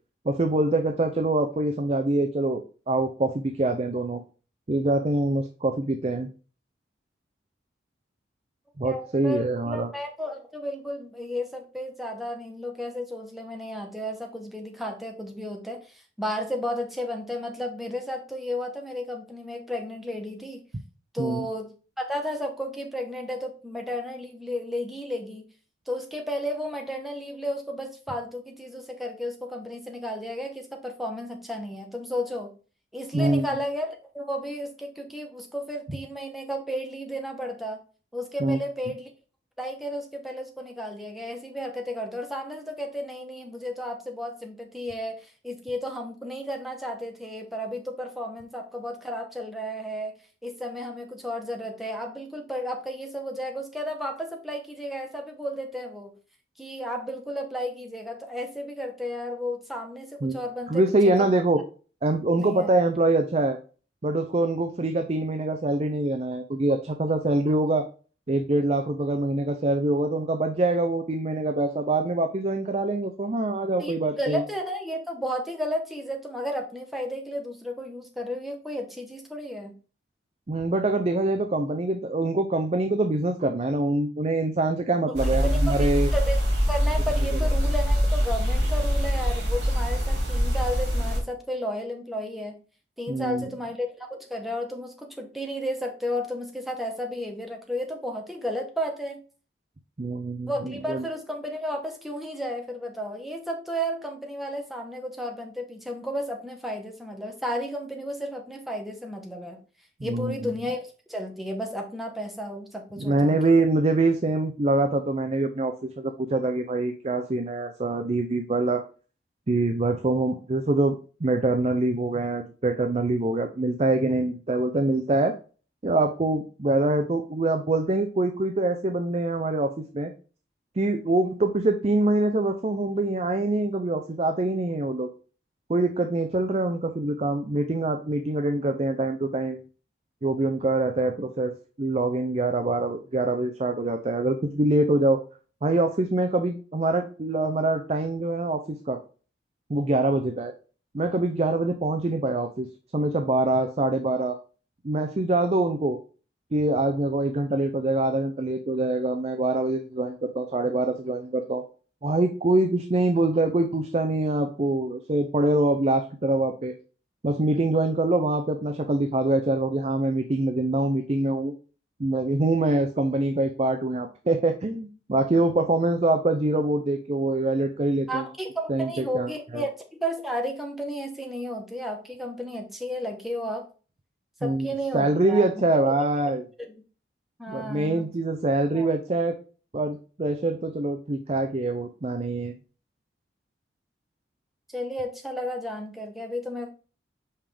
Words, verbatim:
और फिर बोलता है, कहता है चलो आपको ये समझा दिए, चलो आओ कॉफी पी के आते हैं दोनों। फिर जाते हैं, मस्त कॉफी पीते हैं। क्या बहुत सही पर है हमारा। मतलब मैं तो अब तो बिल्कुल ये सब पे ज्यादा नहीं, इन लोग कैसे चोंचले में नहीं आते हो, ऐसा कुछ भी दिखाते हैं, कुछ भी होता है। बाहर से बहुत अच्छे बनते हैं। मतलब मेरे साथ तो ये हुआ था, मेरी कंपनी में एक प्रेग्नेंट लेडी थी। तो हम्म। पता था सबको कि प्रेग्नेंट है तो मैटरनल लीव ले, लेगी ही लेगी। तो उसके पहले वो मैटरनल लीव ले, उसको बस फालतू की चीजों से करके उसको कंपनी से निकाल दिया गया कि इसका परफॉर्मेंस अच्छा नहीं है। तुम सोचो, इसलिए हम्म। निकाला गया ताकि वो भी उसके, क्योंकि उसको फिर तीन महीने का पेड लीव देना पड़ता। उसके पहले हम्म। पेड लीव अप्लाई करे, उसके पहले उसको निकाल दिया गया। ऐसी भी हरकतें करते हैं। और सामने से तो कहते नहीं नहीं, मुझे तो आपसे बहुत सिंपैथी है, इसलिए तो हम नहीं करना चाहते थे, पर अभी तो परफॉर्मेंस आपका बहुत खराब चल रहा है, इस समय हमें कुछ और जरूरत है। आप बिल्कुल पर, आपका ये सब हो जाएगा, उसके बाद आप वापस अप्लाई कीजिएगा, ऐसा भी बोल देते हैं वो कि आप बिल्कुल अप्लाई कीजिएगा। तो ऐसे भी करते हैं यार, वो सामने से कुछ और बनते फिर हैं, सही पीछे है ना, तो देखो एम, उनको नहीं है। पता है एम्प्लॉय अच्छा है, बट उसको उनको फ्री का तीन महीने का सैलरी नहीं देना है, क्योंकि अच्छा खासा सैलरी होगा। एक डेढ़ लाख रुपए अगर महीने का सैलरी होगा तो उनका बच जाएगा वो तीन महीने का पैसा, बाद में वापस ज्वाइन करा लेंगे उसको, हाँ आ जाओ तो ये कोई तो बात नहीं। गलत है ना, ये तो बहुत ही गलत चीज है। तुम अगर अपने फायदे के लिए दूसरे को यूज कर रहे हो, ये कोई अच्छी चीज थोड़ी है। बट अगर देखा जाए तो कंपनी के, उनको कंपनी को तो बिजनेस करना है ना, उन, उन्हें इंसान से क्या तो मतलब है यार, कंपनी को हमारे। बिजनेस करना है, पर ये तो रूल है ना, ये तो गवर्नमेंट का रूल है यार। वो तुम्हारे साथ तीन साल से तुम्हारे साथ कोई लॉयल एम्प्लॉई है, तीन साल से हम्म। तुम्हारे लिए इतना कुछ कर रहा है, और तुम उसको छुट्टी नहीं दे सकते हो, और तुम उसके साथ ऐसा बिहेवियर रख रहे हो, ये तो बहुत ही गलत बात है। वो अगली बार हम्म। फिर उस कंपनी में वापस क्यों ही जाए, फिर बताओ। ये सब तो यार कंपनी वाले सामने कुछ और बनते, पीछे उनको बस अपने फायदे से मतलब है। सारी कंपनी को सिर्फ अपने फायदे से मतलब है। ये पूरी दुनिया हम्म। ही उस पे चलती है, बस अपना पैसा हो सब कुछ हो मैंने भी, उनके। मुझे भी सेम लगा था, तो मैंने भी अपने ऑफिस में से पूछा था कि भाई क्या सीन है ऐसा लीव वीव वाला, कि वर्क फ्रॉम होम जैसे जो मेटरनल लीव हो गए हैं, पेटर्नल लीव हो गया, मिलता है कि नहीं मिलता है, बोलता है मिलता है। या आपको ज्यादा है तो वो आप बोलते हैं कि कोई कोई तो ऐसे बंदे हैं हमारे ऑफिस में कि वो तो पिछले तीन महीने से वर्क फ्रॉम होम पे ही हैं, आए ही नहीं हैं, कभी ऑफिस आते ही नहीं है वो लोग। कोई दिक्कत नहीं है, चल रहा है उनका फिर भी काम, मीटिंग मीटिंग अटेंड करते हैं टाइम टू टाइम, जो भी उनका रहता है प्रोसेस। लॉग इन ग्यारह बारह ग्यारह बजे स्टार्ट हो जाता है, अगर कुछ भी लेट हो जाओ भाई ऑफिस में, कभी हमारा हमारा टाइम जो है ना ऑफिस का, वो ग्यारह बजे का है। मैं कभी ग्यारह बजे पहुंच ही नहीं पाया ऑफिस, हमेशा बारह साढ़े बारह। मैसेज डाल दो उनको कि आज मेरे को एक घंटा लेट हो जाएगा, आधा घंटा लेट हो जाएगा, मैं बारह बजे से ज्वाइन करता हूँ, साढ़े बारह से ज्वाइन करता हूँ। भाई कोई कुछ नहीं बोलता है, कोई पूछता नहीं है आपको, ऐसे पड़े रहो आप लास्ट की तरफ वहाँ पे। बस मीटिंग ज्वाइन कर लो, वहाँ पे अपना शक्ल दिखा दो एचआर को कि हाँ मैं मीटिंग में जिंदा हूँ, मीटिंग में हूँ, मैं भी हूँ, मैं इस कंपनी का एक पार्ट हूँ यहाँ पे। बाकी वो परफॉर्मेंस तो आपका जीरो बोर्ड देख के वो इवेलुएट कर ही लेते हैं, आपकी पूछते हैं कंपनी कि क्या होगी है। इतनी अच्छी, पर सारी कंपनी ऐसी नहीं होती। आपकी कंपनी अच्छी है, लकी हो आप। सबकी नहीं होती सैलरी भी यार, अच्छा है भाई, मुझे- मेन हाँ। चीज़ है सैलरी भी अच्छा है। और प्रेशर तो चलो ठीक ठाक ही है, वो उतना नहीं है। चलिए, अच्छा लगा जान करके। अभी तो मैं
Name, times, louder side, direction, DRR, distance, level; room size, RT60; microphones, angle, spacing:
voice 1, 0.3-4.2 4.7-6.3 8.8-9.9 21.2-21.5 33.1-33.4 38.4-38.6 60.2-60.4 60.7-61.6 62.0-63.6 64.0-67.9 68.3-74.4 80.5-86.1 93.1-93.5 100.0-101.0 110.0-110.5 113.0-118.8 119.5-121.0 121.2-125.3 125.8-130.1 130.8-135.1 135.7-139.6 140.2-141.5 141.8-145.2 145.6-149.0 149.7-150.5 150.9-152.7 152.9-154.4 154.8-156.0 156.5-161.6 162.0-166.7 167.2-171.5 172.0-178.2 178.7-179.6 184.4-184.7 184.9-186.4 187.5-189.4 189.7-192.6, right 2 dB, 35° right, 6 dB, 0.5 m, -24 dB
voice 2, 8.8-20.6 21.1-21.7 22.0-25.5 25.9-32.5 32.9-37.8 38.1-39.1 39.6-50.2 50.4-56.2 56.6-60.9 61.2-61.3 62.4-62.7 73.8-79.8 85.1-86.4 86.7-92.6 93.0-99.2 100.5-109.6 110.0-110.8 111.1-113.6 178.1-183.7 184.4-185.9 186.6-186.7 187.4-188.1 188.7-188.9 194.7-196.7, equal, ahead, 1 dB, 1.1 m, -33 dB
sound 1, 85.2-91.2, equal, 75° right, 2.7 m, -24 dB
5.6 x 4.9 x 3.4 m, 0.36 s
head